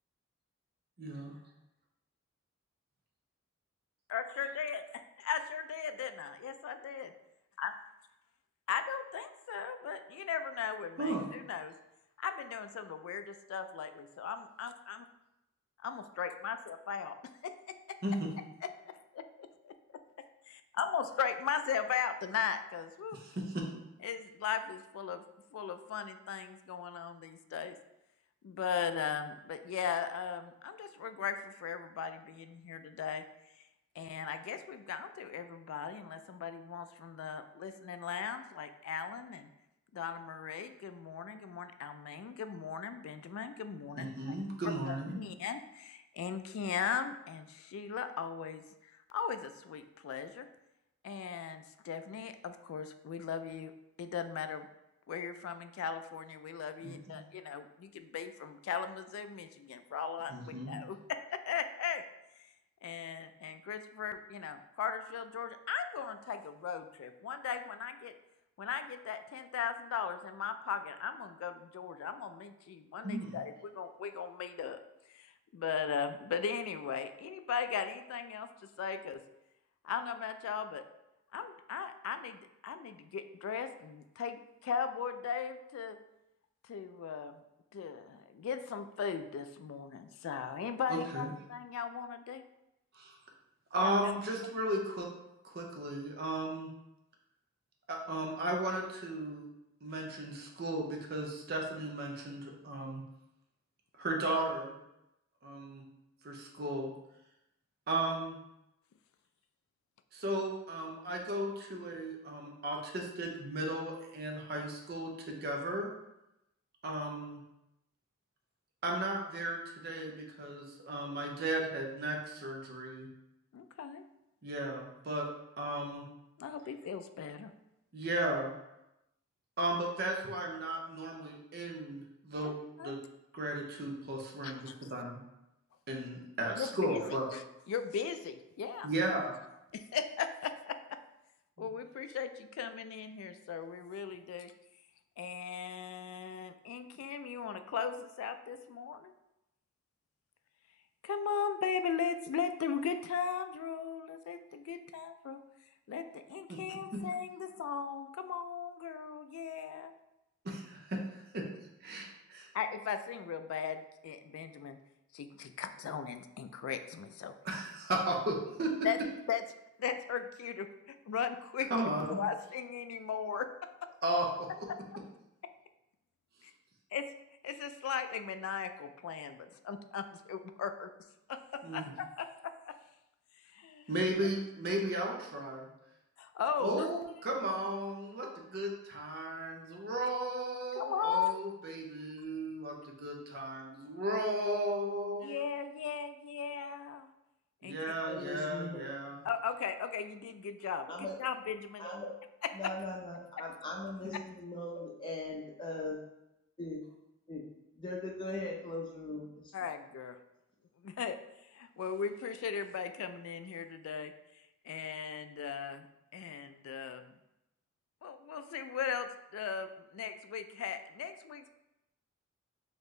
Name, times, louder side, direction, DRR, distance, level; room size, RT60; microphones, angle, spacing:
voice 1, 1.0-1.4 11.0-11.3 18.0-18.3 23.1-23.7 44.0-45.2 56.8-57.2 60.3-60.8 73.0-73.4 90.9-91.3 93.0-93.2 93.7-95.1 95.4-96.7 97.9-99.5 99.8-103.0 104.0-104.7 105.4-105.8 106.2-106.9 107.9-108.4 110.1-115.9 116.8-117.4 118.8-123.1 124.4-125.3 125.6-126.1 127.9-128.5 129.6-132.5 132.8-133.0 133.3-135.2 135.9-137.3 138.8-139.3 156.5-156.6 156.9-157.0 160.4-161.4 161.8-162.5 167.4-168.7 171.7-172.2 174.0-174.3 181.6-181.9 183.9-185.7 186.6-195.3 197.6-199.2, right 1 dB, 50° right, 1 dB, 0.6 m, -35 dB
voice 2, 4.1-4.8 5.2-7.1 7.6-7.7 8.7-11.7 12.2-15.0 15.8-17.1 17.4-17.7 19.1-19.7 20.5-23.2 24.0-25.2 25.5-27.8 28.4-33.2 34.0-39.5 39.9-44.4 44.9-50.5 51.0-53.7 54.0-54.7 55.1-62.0 62.8-68.1 68.6-74.8 75.1-78.5 78.8-79.2 79.8-80.8 81.3-86.0 86.7-87.4 87.7-92.4 93.8-94.1 123.5-124.0 126.4-127.5 132.4-132.5 132.8-133.0 134.4-134.7 136.5-138.9 139.7-140.8 141.6-144.5 145.2-149.1 151.0-155.4 155.9-159.9 162.5-164.8 165.1-167.3 168.8-169.0 169.3-169.4 169.8-173.5 176.9-177.1 177.4-180.9 181.3-182.7 183.5-183.9 186.2-186.9 190.8-191.4 195.2-197.1 197.6-197.9 199.2-201.8 202.6-202.7 209.5-210.2 210.8-211.2 211.5-214.1 214.6-215.9 216.1-217.2 218.0-221.5, left 7 dB, 90° left, 12 dB, 0.3 m, -38 dB
voice 3, 198.1-198.8 200.9-201.2 201.8-202.1 202.5-206.0 206.6-206.8 207.3-207.4 207.8-209.7, left 2 dB, 25° left, -2 dB, 0.6 m, -40 dB
4.2 x 2.9 x 3.1 m, 0.88 s
head